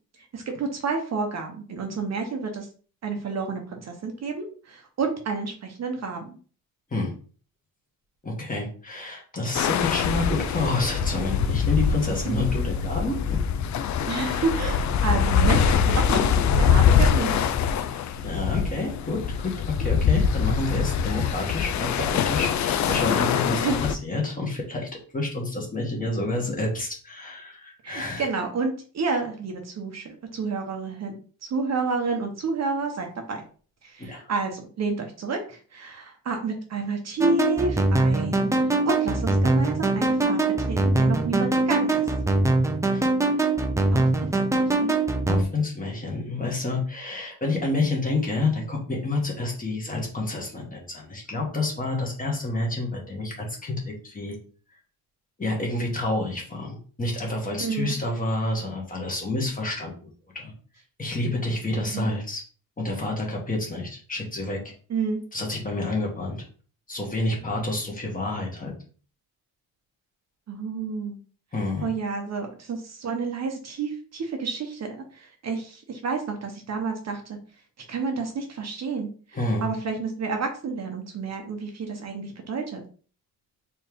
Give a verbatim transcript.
Es gibt nur zwei Vorgaben. In unserem Märchen wird es eine verlorene Prinzessin geben und einen sprechenden Raben. Hm, okay. Das sind ja schon mal gute Voraussetzungen. Ich nehme die Prinzessin und du den Raben. Ja, okay, gut, gut, okay, okay. Dann machen wir es demokratisch und chaotisch. Wir schauen mal, was da passiert. Und vielleicht erwischt uns das Märchen ja sogar selbst. Genau, und ihr, liebe Zusch Zuhörerinnen, Zuhörerinnen und Zuhörer, seid dabei. Ja. Also, lehnt euch zurück, atmet einmal tief ein und lasst uns gemeinsam einen Pfad betreten, der noch niemand gegangen ist. Auf ins Märchen. Weißt du, wenn ich an Märchen denke, dann kommt mir immer zuerst die Salzprinzessin in den Sinn. Ich glaube, das war das erste Märchen, bei dem ich als Kind irgendwie ja, irgendwie traurig war. Nicht einfach, weil es Mhm. düster war, sondern weil es so missverstanden wurde. Ich liebe dich wie das Mhm. Salz. Und der Vater kapiert's nicht, schickt sie weg. Mhm. Das hat sich bei mir angebrannt. So wenig Pathos, so viel Wahrheit halt. Oh. Oh Hm. ja, also das ist so eine leise, tief, tiefe Geschichte. Ich, ich weiß noch, dass ich damals dachte, wie kann man das nicht verstehen? Hm. Aber vielleicht müssen wir erwachsen werden, um zu merken, wie viel das eigentlich bedeutet.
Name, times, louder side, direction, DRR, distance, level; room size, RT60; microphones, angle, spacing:
voice 1, 0.3-2.7 3.0-6.4 12.2-12.4 14.1-17.4 23.5-23.8 27.8-31.1 31.4-33.4 33.8-42.1 43.9-44.1 44.5-44.9 57.6-57.9 61.8-62.1 64.9-65.2 70.5-71.2 71.8-77.4 77.9-82.8, right 4 dB, 45° right, 3 dB, 0.9 m, -30 dB
voice 2, 8.2-13.4 18.2-19.5 19.8-28.2 34.0-34.3 42.9-43.1 45.3-54.3 55.4-60.5 61.0-62.4 62.8-64.6 65.3-66.4 66.9-68.7 71.5-71.9 79.3-79.7, left 2 dB, 20° left, -1 dB, 1.5 m, -29 dB
sound 1, 9.5-24.0, left 7 dB, 50° left, 0.4 m, -23 dB
sound 2, 37.2-45.4, right 2 dB, 10° right, 0.4 m, -22 dB
4.3 x 3.2 x 3.6 m, 0.40 s
cardioid pair, 140°, 36 cm